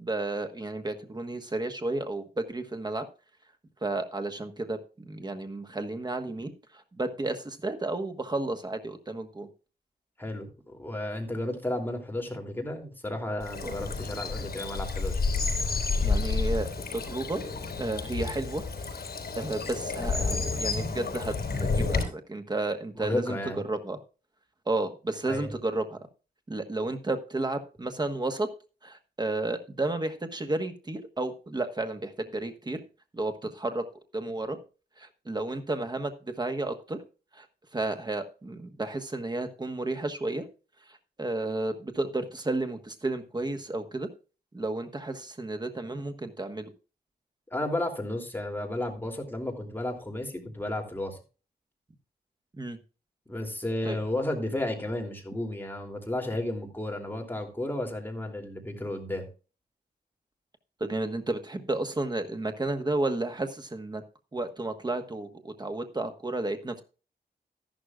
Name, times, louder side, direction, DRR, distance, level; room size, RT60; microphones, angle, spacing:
voice 1, 0.0-3.1 3.8-9.5 13.6-13.8 16.0-17.4 17.8-18.7 19.4-23.4 23.7-24.0 24.7-26.0 26.5-28.5 28.8-32.8 33.1-33.8 34.1-34.6 35.0-37.0 37.3-37.5 37.7-40.5 40.9-44.1 44.5-46.7 52.6-52.8 53.8-54.0 60.8-64.0 64.3-66.8, right 2 dB, 25° right, 8 dB, 1.3 m, -32 dB
voice 2, 10.2-15.2 23.0-23.6 25.2-25.5 47.5-51.2 53.3-59.3, left 1 dB, 10° left, 2 dB, 2.9 m, -33 dB
Bird vocalization bird call bird song / Stream, 13.4-22.0, left 4 dB, 65° left, 4.7 m, -30 dB
13.0 x 11.5 x 2.4 m, 0.35 s
wide cardioid pair, 105°, 17 cm